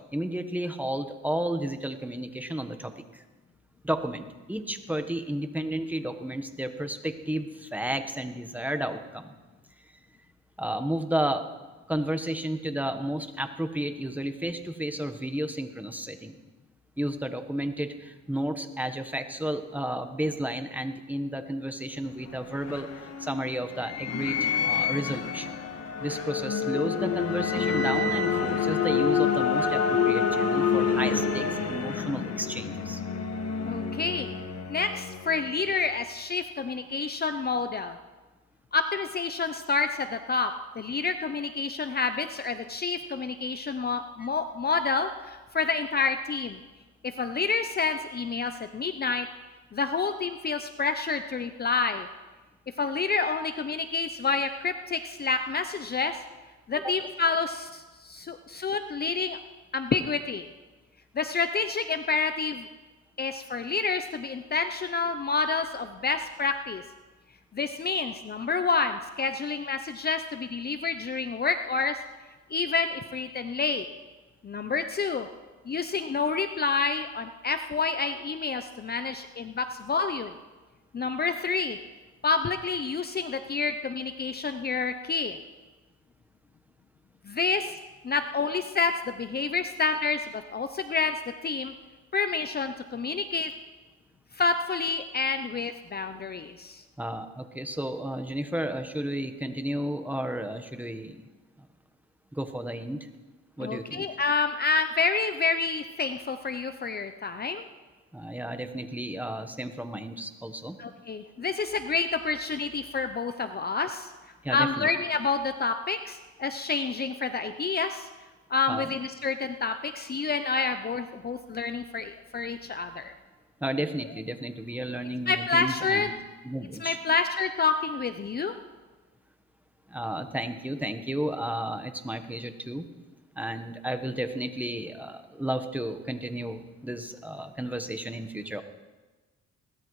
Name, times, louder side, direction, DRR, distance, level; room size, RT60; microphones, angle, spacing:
voice 1, 0.1-3.2 3.8-9.3 10.6-11.5 11.9-16.3 17.0-25.5 26.0-33.0 56.8-56.9 97.0-101.2 101.6-101.7 102.3-103.1 103.6-104.1 108.1-110.8 114.4-114.9 118.7-118.9 123.6-126.1 126.4-127.0 129.9-132.9 133.3-138.6, right 1 dB, 5° right, 8 dB, 1.2 m, -32 dB
sound 1, 22.0-35.7, left 6 dB, 55° left, 1.7 m, -28 dB
voice 2, 33.7-34.3 34.7-38.0 38.7-46.6 47.0-49.3 49.7-52.1 52.8-56.2 56.7-59.4 59.7-60.5 61.1-62.7 63.2-66.8 67.5-72.0 72.5-73.9 74.4-75.3 75.7-80.3 80.9-81.8 82.2-85.4 87.2-87.8 88.0-91.7 92.1-93.5 94.3-96.8 103.6-107.7 110.8-114.1 114.5-118.1 118.5-123.1 125.3-126.1 126.8-128.5, left 4 dB, 30° left, 9 dB, 0.7 m, -28 dB
21.5 x 17.5 x 3.2 m, 1.2 s
cardioid pair, 90°, 30 cm